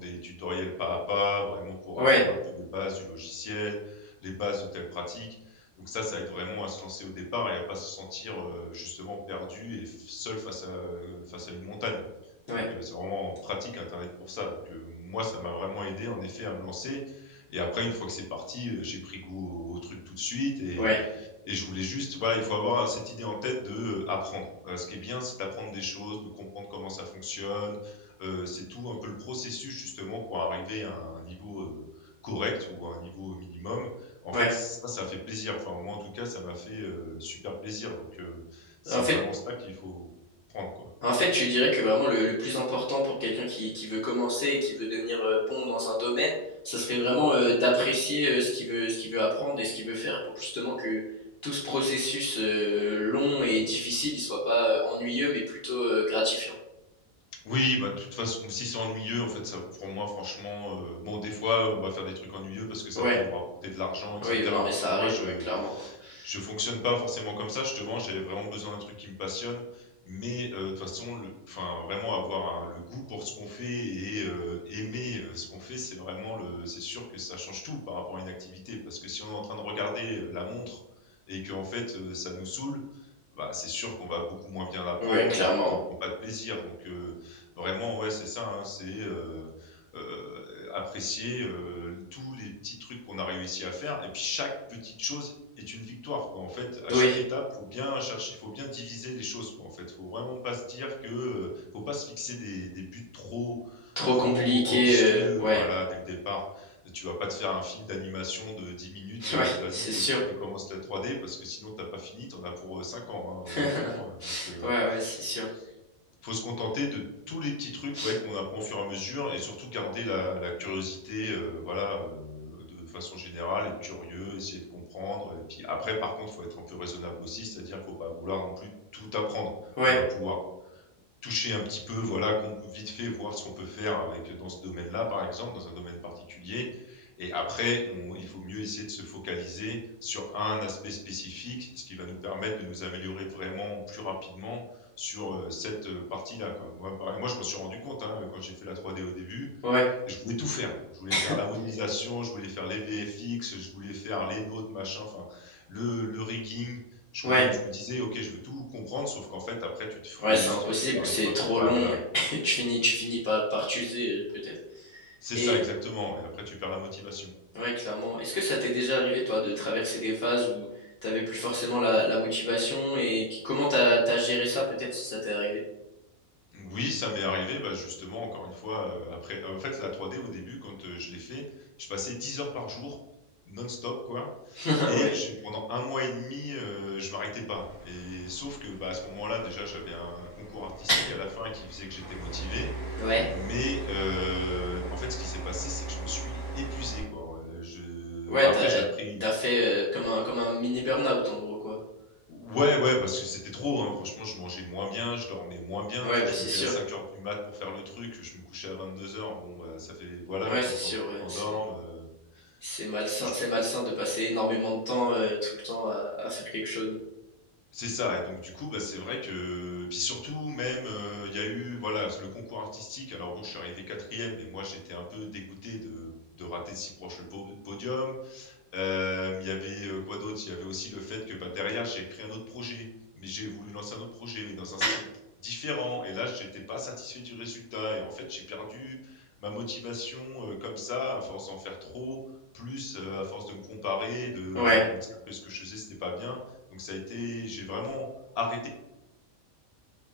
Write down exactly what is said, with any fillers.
Des tutoriels pas à pas, vraiment pour apprendre un Ouais. peu les bases du logiciel, les bases de telle pratique. Donc ça, ça aide vraiment à se lancer au départ et à pas se sentir, heu, justement perdu et f seul face à, heu, face à une montagne. Donc Ouais. heu, c'est vraiment pratique internet pour ça. Donc heu, moi, ça m'a vraiment aidé en effet à me lancer et après une fois que c'est parti, heu, j'ai pris goût au au truc tout de suite et Ouais. et je voulais juste voilà, il faut avoir cette idée en tête de, heu, apprendre. Heu, ce qui est bien, c'est d'apprendre des choses, de comprendre comment ça fonctionne. Heu, c'est tout un peu le processus justement pour arriver à un niveau, heu, correct ou à un niveau minimum. En fait, Ouais. ça, ça fait plaisir. Enfin, moi, en tout cas, ça m'a fait, heu, super plaisir. Donc heu, c'est En vraiment fait ça qu'il faut prendre, quoi. en fait, tu dirais que vraiment le le plus important pour quelqu'un qui qui veut commencer et qui veut devenir, heu, bon dans un domaine, ce serait vraiment, heu, d'apprécier, heu, ce qu'il veut ce qu'il veut apprendre et ce qu'il veut faire pour justement que tout ce processus, heu, long et difficile, il soit pas, heu, ennuyeux mais plutôt, heu, gratifiant. Oui, bah, de toute façon, si c'est ennuyeux, en fait, ça pour moi, franchement, heu, bon, des fois, on va faire des trucs ennuyeux parce que ça peut Ouais. nous rapporter de l'argent et Oui, non cetera. mais ça Moi, arrive, je ouais, clairement. je fonctionne pas forcément comme ça, justement, j'avais vraiment besoin d'un truc qui me passionne, mais heu, de toute façon, le enfin, vraiment avoir un le goût pour ce qu'on fait et heu, aimer, heu, ce qu'on fait, c'est vraiment le c'est sûr que ça change tout par rapport à une activité. Parce que si on est en train de regarder, heu, la montre et qu'en fait, heu, ça nous saoule, bah, c'est sûr qu'on va beaucoup moins bien Ouais, l'apprendre et qu'on clairement. prend pas de plaisir. Donc heu, vraiment, ouais, c'est ça, hein, c'est, heu heu, apprécier, heu, tous les petits trucs qu'on a réussi à faire et puis chaque petite chose est une victoire, quoi. En fait, à chaque Oui. étape, faut bien chercher faut bien diviser les choses, quoi, en fait. Faut vraiment pas se dire que, heu faut pas se fixer des des buts trop Trop trop compliqué, heu, ambitieux, ouais. voilà, dès le départ. Tu vas pas te faire un film d'animation de dix minutes, Ouais, heu, c'est vas-y, il faut sûr. que tu commences la 3D parce que sinon tu as pas fini, tu en as pour, heu, cinq ans, hein, honnêtement, heu, donc heu Ouais, ouais, c'est sûr. faut se contenter de tous les petits trucs, ouais, qu'on apprend au fur et à mesure et surtout garder la la curiosité, heu, voilà, heu, de façon générale, être curieux, essayer de comprendre et puis après, par contre, faut être un peu raisonnable aussi, c'est-à-dire faut pas vouloir non plus tout apprendre. On va Ouais. pouvoir toucher un petit peu, voilà, com vite fait, voir ce qu'on peut faire avec dans ce domaine-là, par exemple, dans un domaine particulier et après on il faut mieux essayer de se focaliser sur un aspect spécifique, ce qui va nous permettre de nous améliorer vraiment plus rapidement sur, heu, cette, heu, partie-là, quoi. Moi, pareil, moi, je m'en suis rendu compte, hein, quand j'ai fait la 3D au début, Ouais. je voulais tout faire. Je voulais faire la modélisation, je voulais faire les V F X, je voulais faire les nodes, machin, enfin, le le rigging. Je voulais je Ouais. me disais: «OK, je veux tout comprendre», sauf qu'en fait, après, tu te Ouais, c'est focalises sur une impossible, c'est trop voilà, long voilà. et tu finis tu finis par par t'user, heu, peut-être C'est ça, et exactement et après tu perds la motivation. Ouais, clairement. Est-ce que ça t'est déjà arrivé, toi, de traverser des phases où tu avais plus forcément la la motivation et q comment tu as tu as géré ça, peut-être, si ça t'est arrivé? Oui, ça m'est arrivé, bah, justement, encore une fois, heu, après en fait, la 3D, au début, quand, heu, je l'ai fait, je passais dix heures par jour, non-stop, quoi et Ouais. j'ai pendant un mois et demi, heu, je m'arrêtais pas et sauf que, bah, à ce moment-là, déjà, j'avais un concours artistique à la fin qui faisait que j'étais motivé Ouais. mais heu, en fait, ce qui s'est passé, c'est que je me suis épuisé, quoi. Heu, je Ouais, bah, tu après, j'ai as tu appris as fait, heu, comme un comme un mini burn-out, en gros, quoi. Ouais, ouais, parce que c'était trop, hein. Franchement, je mangeais moins bien, je dormais moins bien. Ouais, Si bah, je me c'est levais à sûr. cinq heures du mat pour faire le truc, je me couchais à vingt-deux heures. Bon, bah, ça fait voilà, Ouais, il faut c'est le temps sûr, que tu ouais, c'est t'endormes, heu c'est malsain c'est malsain de passer énormément de temps, heu, tout le temps à à faire quelque chose. C'est ça et donc du coup, bah, c'est vrai que puis surtout même, heu, il y a eu voilà, le concours artistique, alors bon, je suis arrivé quatrième et moi, j'étais un peu dégoûté de de rater de si proche le po podium. Hem, il y avait, heu, quoi d'autre? Il y avait aussi le fait que, bah, derrière, j'ai créé un autre projet, mais j'ai voulu lancer un autre projet, mais dans un style différent et là, j'étais pas satisfait du résultat et en fait, j'ai perdu ma motivation, heu, comme ça, à force d'en faire trop, plus, heu, à force de me comparer, de voilà, de me Ouais. dire que ce que je faisais, c'était pas bien. Donc ça a été j'ai vraiment arrêté.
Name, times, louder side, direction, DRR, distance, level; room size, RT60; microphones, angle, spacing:
voice 1, 0.0-2.3 2.7-12.0 12.7-20.9 21.4-39.3 39.6-40.1 40.5-40.7 57.4-66.0 66.2-83.1 83.3-94.5 94.8-95.3 95.7-110.0 110.4-115.2 116.2-130.4 130.6-130.8 131.2-149.5 150.1-156.8 157.1-160.6 160.9-162.0 165.2-167.3 176.5-183.0 183.5-199.2 202.3-210.9 211.2-212.1 212.4-212.5 213.2-213.3 217.7-226.1 226.4-232.9 233.1-235.0 235.4-242.2 242.5-244.8 245.3-246.4 246.7-248.1 248.3-248.7, left 3 dB, 90° left, 1 dB, 1.0 m, -35 dB
voice 2, 38.9-39.2 41.0-46.3 46.6-51.0 51.4-56.5 63.0-63.2 64.2-66.3 85.0-85.7 96.9-97.2 104.0-105.6 109.2-110.2 113.5-115.5 117.9-118.1 129.8-130.0 149.6-149.9 151.1-151.3 157.2-157.5 160.2-165.0 165.3-165.6 167.5-170.6 171.0-175.6 184.6-185.1 190.9-191.1 193.0-193.3 198.3-198.8 199.2-201.8 206.0-206.8 210.4-211.4 212.6-217.0 234.8-235.0 244.5-244.9, left 1 dB, 60° left, -6 dB, 0.6 m, -27 dB
sound 1, 187.5-197.0, right 3 dB, 20° right, 0.7 m, -38 dB
2.7 x 2.2 x 2.4 m, 0.92 s
omnidirectional pair, 1.5 m